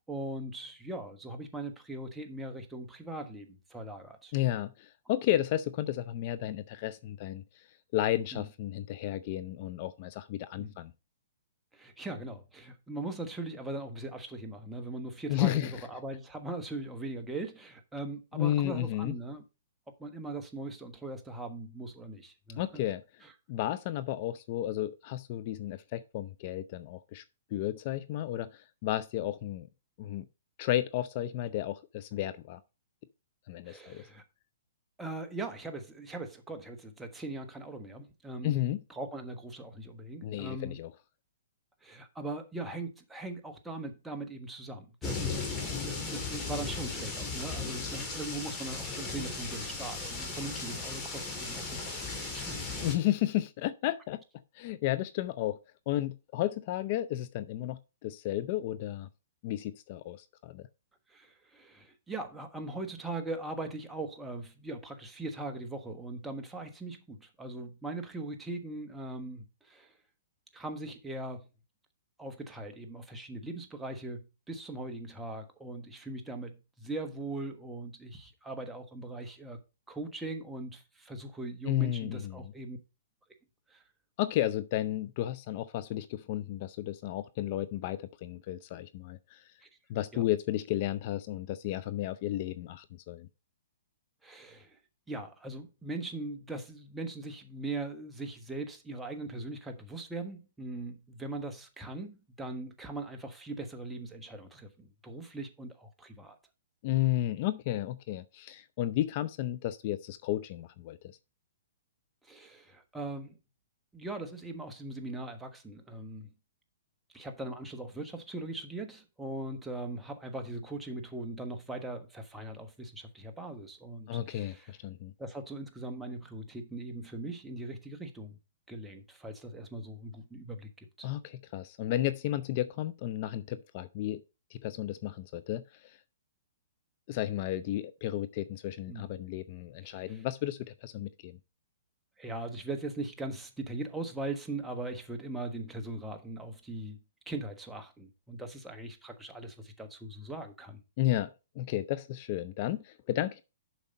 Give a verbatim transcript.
Und ja, so habe ich meine Prioritäten mehr Richtung Privatleben verlagert. Ja. Okay, das heißt, du konntest einfach mehr deinen Interessen, deinen Mhm. Leidenschaften hinterhergehen und auch mal Sachen wieder Mhm. anfangen. Ja, genau. Man muss natürlich aber dann auch 'n bisschen Abstriche machen, ne? Wenn man nur vier Tage die Woche arbeitet, hat man natürlich auch weniger Geld. Ähm, aber kommt Hm, halt drauf an, mhm. ne, ob man immer das Neueste und Teuerste haben muss oder nicht, ne? Okay. War's dann aber auch so also, hast du diesen Effekt vom Geld dann auch gespürt, sage ich mal, oder war es dir auch 'n 'n Trade-off, sage ich mal, der auch es wert war am Ende des Tages? Äh, ja, ich habe jetzt ich habe jetzt oh Gott, ich habe jetzt seit zehn Jahren kein Auto mehr. Ähm, Mhm. braucht man in der Großstadt auch nicht unbedingt. Ne, finde ich Ähm auch. aber ja, hängt hängt auch damit damit eben zusammen. Das ist das das war dann schon 'n Trade-off, ne? Also, dann irgendwo muss man dann auch schon sehen, dass man Geld spart und 'n vernünftiges Auto kostet eben auch so was viel Geld. Ja, das stimmt auch. Und heutzutage ist es dann immer noch dasselbe oder wie sieht's da aus grade? Ja, ähm, heutzutage arbeite ich auch, äh, f ja, praktisch vier Tage die Woche und damit fahre ich ziemlich gut. Also, meine Prioritäten, ähm, haben sich eher aufgeteilt eben auf verschiedene Lebensbereiche bis zum heutigen Tag und ich fühle mich damit sehr wohl und ich arbeite auch im Bereich, äh, Coaching und versuche jungen Menschen das auch Mhm. eben bringen. Okay, also dein du hast dann auch was für dich gefunden, dass du das dann auch den Leuten weiterbringen willst, sage ich mal, was du Ja. jetzt für dich gelernt hast und dass sie einfach mehr auf ihr Leben achten sollen. Ja, also Menschen dass Menschen sich mehr sich selbst ihrer eigenen Persönlichkeit bewusst werden. Hm, wenn man das kann, dann kann man einfach viel bessere Lebensentscheidungen treffen, beruflich und auch privat. Hm, okay, okay. Und wie kam's denn, dass du jetzt das Coaching machen wolltest? Ähm, ja, das ist eben aus dem Seminar erwachsen. Ähm, ich habe dann im Anschluss auch Wirtschaftspsychologie studiert und, ähm, habe einfach diese Coaching-Methoden dann noch weiter verfeinert auf wissenschaftlicher Basis. Und Okay, verstanden. das hat so insgesamt meine Prioritäten eben für mich in die richtige Richtung gelenkt, falls das erst mal so 'n guten Überblick gibt. Okay, krass. Und wenn jetzt jemand zu dir kommt und nach 'n Tipp fragt, wie die Person das machen sollte sage ich mal, die Prioritäten zwischen Mhm. Arbeit und Leben entscheiden. Was würdest du der Person mitgeben? Ja, also ich werde es jetzt nicht ganz detailliert auswalzen, aber ich würde immer den Personen raten, auf die Kindheit zu achten. Und das ist eigentlich praktisch alles, was ich dazu so sagen kann. Ja, okay, das ist schön. Dann bedanke ich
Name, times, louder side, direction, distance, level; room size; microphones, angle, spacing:
voice 1, 0.1-4.3 8.3-8.4 10.6-10.7 11.7-19.4 20.0-22.8 23.2-23.3 33.6-34.2 35.0-38.6 38.9-40.8 41.8-45.5 45.7-52.6 61.1-69.9 70.5-71.5 72.2-79.6 79.9-82.8 83.7-83.8 89.6-89.7 90.1-90.2 94.2-94.8 95.1-106.4 112.2-113.4 113.9-116.3 117.1-124.7 125.2-128.3 128.7-131.1 138.9-139.1 139.8-140.2 142.2-147.0 147.3-150.8, right 2 dB, 5° right, 1.2 m, -40 dB
voice 2, 4.3-7.7 7.9-10.9 15.3-15.8 18.3-19.1 22.6-23.0 23.5-27.2 27.5-29.7 30.0-30.2 30.6-32.6 33.5-34.0 38.4-38.8 40.2-40.9 52.8-54.2 54.5-55.6 55.9-59.1 59.4-60.7 81.7-82.5 84.2-89.4 89.9-93.3 106.8-111.0 124.1-125.1 131.0-134.2 134.5-136.0 137.1-141.4 151.0-151.3 151.6-153.4, left 13 dB, 40° left, 0.5 m, -33 dB
sound 1, 45.0-52.9, left 4 dB, 15° left, 2.3 m, -36 dB
7.3 x 5.4 x 5.3 m
hypercardioid pair, 145°, 0 cm